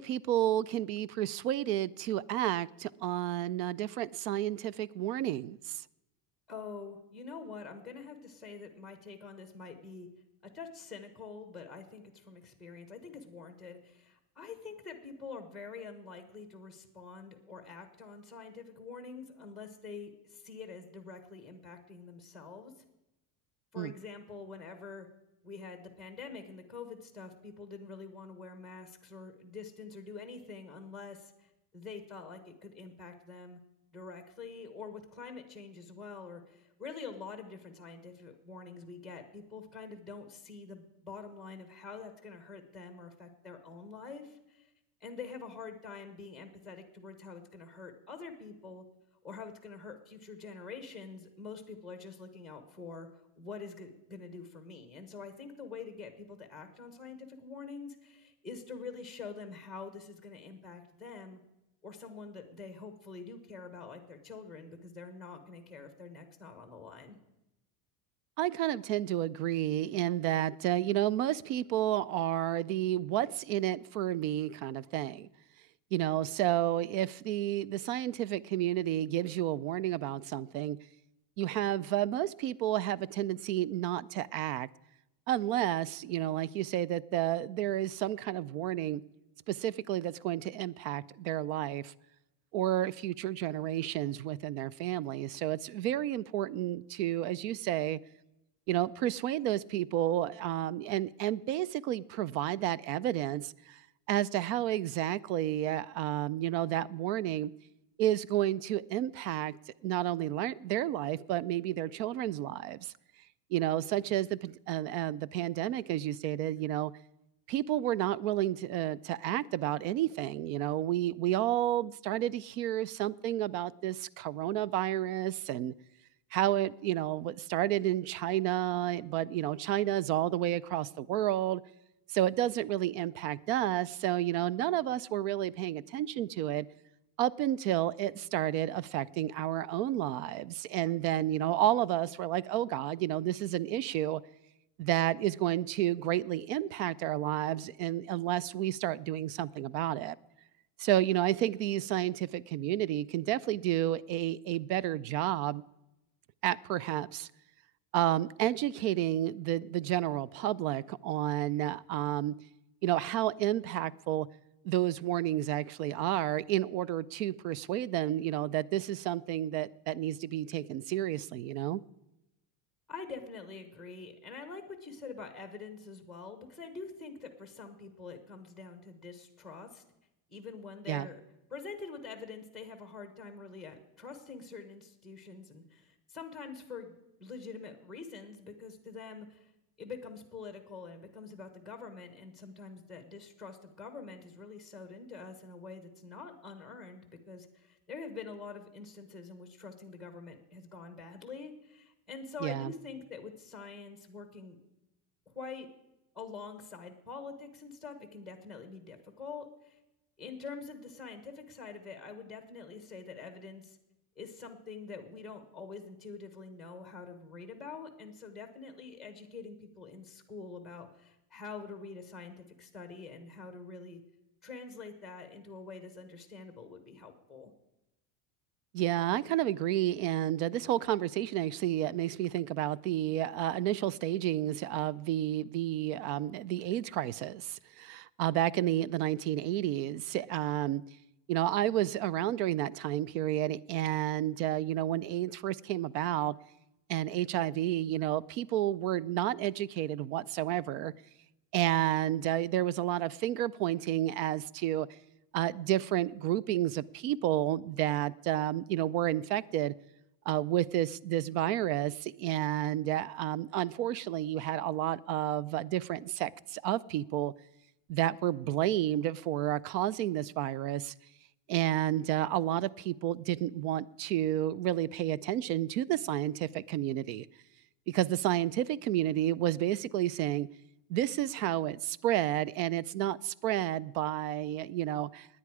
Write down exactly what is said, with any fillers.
people can be persuaded to act on uh, different scientific warnings? Oh, you know what? I'm gonna have to say that my take on this might be a touch cynical, but I think it's from experience. I think it's warranted. I think that people are very unlikely to respond or act on scientific warnings unless they see it as directly impacting themselves. For Mm. example, whenever we had the pandemic and the COVID stuff, people didn't really want to wear masks or distance or do anything unless they felt like it could impact them directly, or with climate change as well, or really a lot of different scientific warnings we get. People kind of don't see the bottom line of how that's going to hurt them or affect their own life. And they have a hard time being empathetic towards how it's going to hurt other people or how it's going to hurt future generations. Most people are just looking out for what is going to do for me. And so I think the way to get people to act on scientific warnings is to really show them how this is going to impact them or someone that they hopefully do care about, like their children, because they're not going to care if their neck's not on the line. I kind of tend to agree in that, uh, you know, most people are the what's in it for me kind of thing. You know, so if the the scientific community gives you a warning about something, you have uh, most people have a tendency not to act unless, you know, like you say that the there is some kind of warning specifically that's going to impact their life or future generations within their families. So it's very important to, as you say, you know, persuade those people um, and and basically provide that evidence as to how exactly, uh, um, you know, that warning is going to impact not only lear- their life but maybe their children's lives. You know, such as the p- uh, uh, the pandemic, as you stated. You know, people were not willing to uh, to act about anything. You know, we we all started to hear something about this coronavirus and how it, you know, what started in China, but you know, China is all the way across the world. So it doesn't really impact us. So, you know, none of us were really paying attention to it up until it started affecting our own lives. And then, you know, all of us were like, oh God, you know, this is an issue that is going to greatly impact our lives and unless we start doing something about it. So, you know, I think the scientific community can definitely do a, a better job at perhaps um, educating the, the general public on, um, you know, how impactful those warnings actually are in order to persuade them, you know, that this is something that, that needs to be taken seriously, you know? I definitely agree. And I like what you said about evidence as well, because I do think that for some people it comes down to distrust. Even when Yeah. they're presented with evidence, they have a hard time really uh, trusting certain institutions, and sometimes for legitimate reasons, because to them it becomes political and it becomes about the government. And sometimes that distrust of government is really sewed into us in a way that's not unearned, because there have been a lot of instances in which trusting the government has gone badly. And so I Yeah. do think that with science working quite alongside politics and stuff, it can definitely be difficult. In terms of the scientific side of it, I would definitely say that evidence is something that we don't always intuitively know how to read about. And so, definitely educating people in school about how to read a scientific study and how to really translate that into a way that's understandable would be helpful. Yeah, I kind of agree. And uh, this whole conversation actually uh, makes me think about the uh, initial stagings of the the um, the AIDS crisis uh, back in the the nineteen eighties. Um, you know, I was around during that time period, and uh, you know, when AIDS first came about and H I V, you know, people were not educated whatsoever, and uh, there was a lot of finger pointing as to uh, different groupings of people that um, you know were infected uh, with this this virus, and uh, um, unfortunately, you had a lot of uh, different sects of people that were blamed for uh, causing this virus. And uh, a lot of people didn't want to really pay attention to the scientific community because the scientific community was basically saying, this is how it's spread, and it's not spread by, you know,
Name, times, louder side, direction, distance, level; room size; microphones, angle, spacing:
voice 1, 0.0-5.8 23.8-23.9 68.4-75.3 75.9-80.8 81.4-84.7 85.3-89.0 89.5-91.9 92.5-98.0 98.7-103.8 104.1-107.5 108.0-109.6 109.8-112.9 113.5-116.9 117.5-125.7 126.3-131.6 132.1-136.7 137.2-144.2 144.8-150.2 150.8-155.6 156.4-157.3 157.9-162.3 162.8-164.3 164.6-171.8 180.9-181.1 202.4-202.7 228.7-240.8 241.3-246.3 246.9-250.9 251.5-254.9 255.3-259.7 260.3-267.3 267.9-270.9 271.5-277.3 277.9-280.5 280.9-285.3, right 13 dB, 75° right, 0.6 m, -31 dB
voice 2, 6.5-10.1 10.5-22.7 23.7-25.1 25.4-33.6 33.9-44.7 45.0-48.8 49.2-61.4 61.8-67.2 172.9-179.8 180.3-181.2 181.5-189.5 189.8-204.6 205.3-205.7 206.1-209.8 210.2-213.8 214.2-224.0 224.4-227.5, left 5 dB, ahead, 1.2 m, -46 dB
18.5 x 9.8 x 4.8 m
cardioid pair, 175°, 47 cm